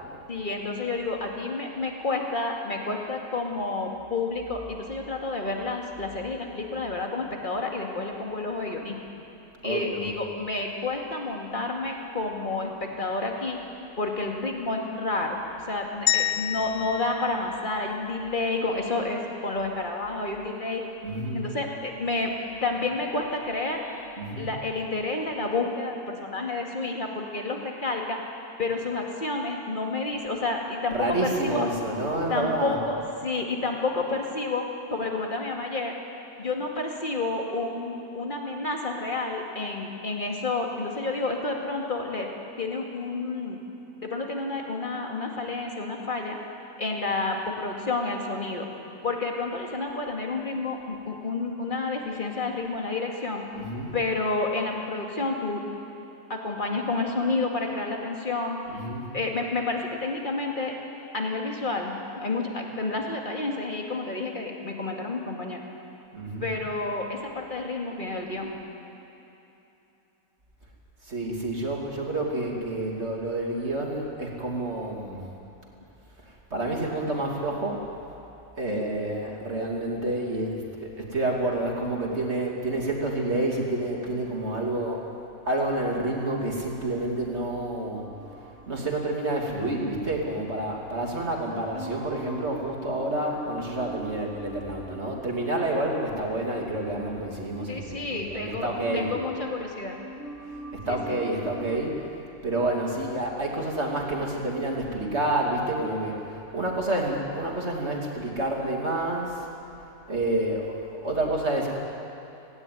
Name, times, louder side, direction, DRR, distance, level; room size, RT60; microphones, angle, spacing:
voice 1, 0.3-9.0 9.6-13.6 14.0-15.4 15.7-20.8 21.3-22.3 22.6-23.8 24.4-28.2 28.6-31.7 32.3-33.0 33.2-35.9 36.4-42.3 42.6-43.6 44.0-46.4 46.8-48.7 49.0-53.5 53.9-55.6 56.3-58.6 59.1-60.7 61.1-65.6 66.4-68.5 97.7-98.7 98.9-100.0 100.9-101.2, left 3 dB, 30° left, 0 dB, 2.4 m, -30 dB
voice 2, 9.6-10.0 21.0-21.5 24.2-24.5 30.9-32.8 53.5-53.9 58.7-59.1 66.1-66.5 71.0-75.2 76.2-77.8 78.6-85.0 85.5-88.0 88.4-99.1 100.4-109.5 110.1-111.7, right 1 dB, 45° right, -1 dB, 3.0 m, -29 dB
sound 1, 16.1-18.3, left 11 dB, 75° left, 1.1 m, -29 dB
sound 2, 88.0-91.2 91.7-98.5 98.8-102.0, right 1 dB, 50° left, 2.7 m, -44 dB
18.0 x 17.0 x 9.3 m, 2.9 s
omnidirectional pair, 1.6 m